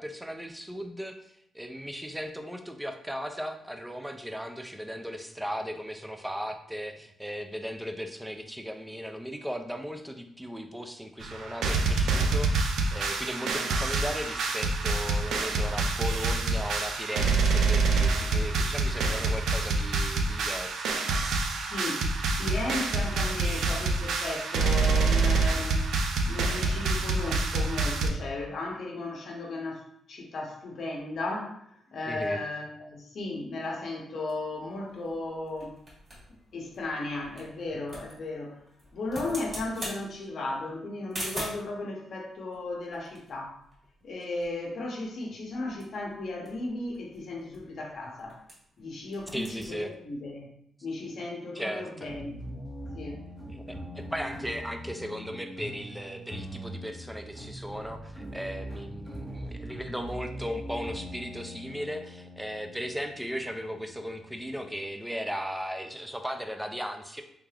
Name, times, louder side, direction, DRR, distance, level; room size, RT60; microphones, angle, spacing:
voice 1, 0.0-21.2 32.0-32.4 49.3-49.9 51.6-52.1 53.5-67.2, equal, 5° right, 6 dB, 0.3 m, -37 dB
sound 1, 11.2-28.1, right 3 dB, 80° right, 0.4 m, -27 dB
voice 2, 21.6-22.1 22.3-29.8 30.1-35.8 36.5-38.6 38.9-43.5 44.0-48.4 48.8-50.5 50.8-52.4 52.9-53.2, left 2 dB, 55° left, 1 dB, 0.7 m, -35 dB
sound 2, 34.3-41.7 42.5-44.2 44.4-44.5 44.8-45.1 45.5-48.8 49.1-49.7, right 1 dB, 40° right, 1.3 m, -43 dB
sound 3, 52.0-64.9, equal, 15° left, 1.2 m, -42 dB
3.5 x 3.3 x 2.3 m, 0.73 s
cardioid pair, 130°, 0 cm